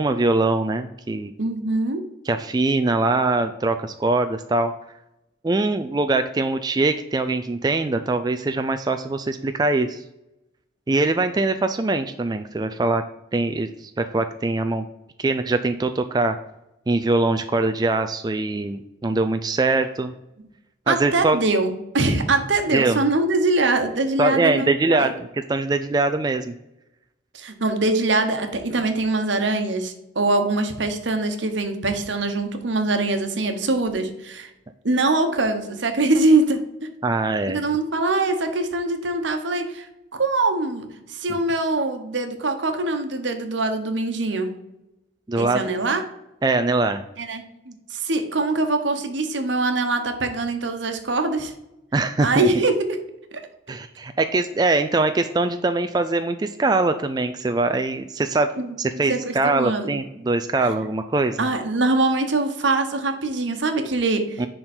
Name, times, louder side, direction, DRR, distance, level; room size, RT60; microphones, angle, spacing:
voice 1, 0.0-1.3 2.3-4.7 5.4-10.0 10.9-13.0 13.3-14.8 15.2-16.4 16.9-20.1 20.9-21.4 22.7-23.0 24.2-26.5 37.0-37.6 45.3-45.7 46.4-47.0 51.9-52.5 53.7-58.5 58.8-61.4 64.4-64.5, right 2 dB, 20° right, 8 dB, 0.3 m, -22 dB
voice 2, 1.4-2.0 20.9-25.1 27.3-34.5 34.8-36.6 37.5-39.9 40.1-44.5 45.4-46.0 47.2-51.5 52.2-52.7 58.6-59.9 60.6-60.7 61.4-64.5, right 2 dB, 75° right, 6 dB, 1.1 m, -23 dB
10.5 x 3.8 x 4.4 m, 0.88 s
head